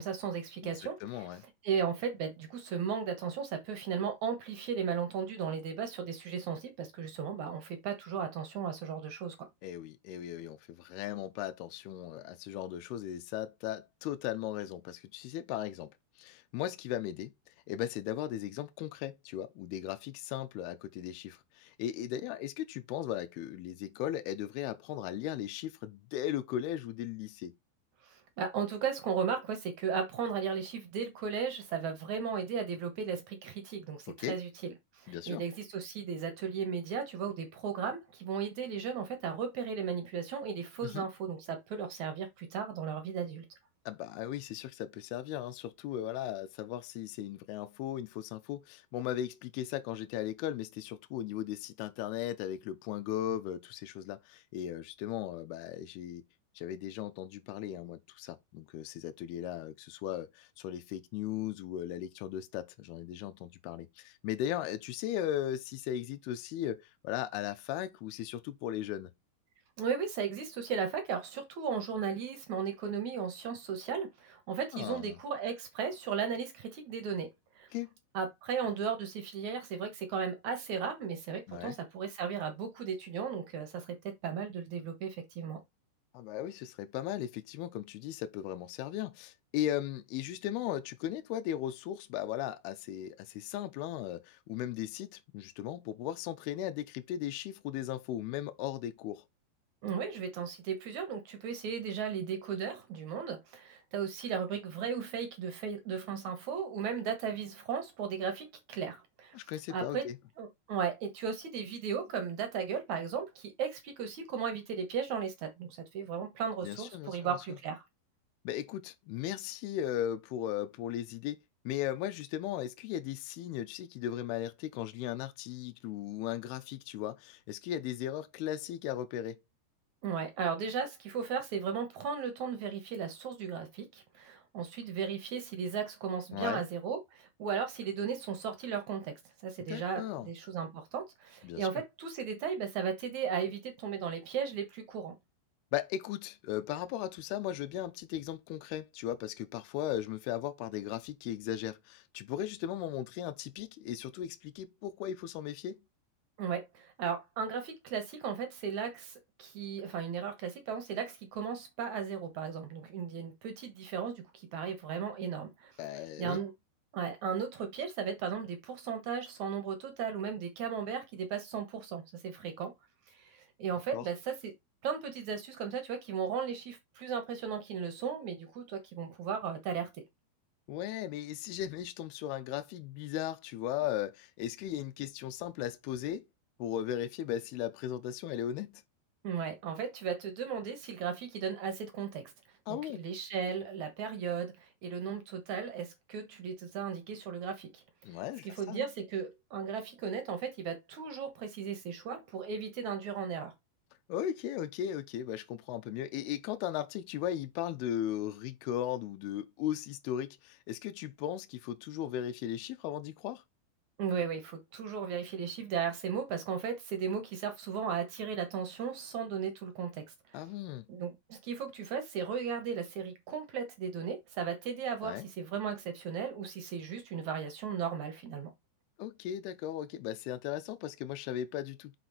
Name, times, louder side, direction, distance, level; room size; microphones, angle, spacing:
voice 1, 0.0-1.3 1.6-9.5 28.1-43.4 69.8-77.3 77.6-77.7 78.1-84.0 84.2-85.6 99.8-109.3 109.7-110.1 110.4-117.8 130.0-139.1 139.4-145.2 156.4-165.7 166.2-166.5 166.9-172.7 173.1-174.5 174.8-179.9 189.2-192.3 192.7-197.8 198.4-203.5 214.0-220.0 220.3-220.4 220.9-228.5, right 7 dB, 60° right, 2.1 m, -36 dB
voice 2, 0.6-1.4 9.6-15.9 16.2-17.3 17.7-27.5 34.1-34.4 35.1-35.4 40.8-41.1 43.9-56.2 56.6-69.1 74.7-75.2 77.7-77.9 81.5-81.8 86.1-99.2 109.3-110.2 116.6-117.4 118.4-121.4 121.7-129.4 136.3-136.6 139.7-140.3 141.4-141.8 145.7-155.8 165.8-166.4 173.9-174.1 180.7-186.3 186.6-188.8 192.7-193.0 198.0-198.8 204.1-213.4 220.3-220.9 225.0-225.3 229.0-232.0, left 11 dB, 80° left, 2.5 m, -37 dB
6.1 x 5.5 x 4.1 m
omnidirectional pair, 4.9 m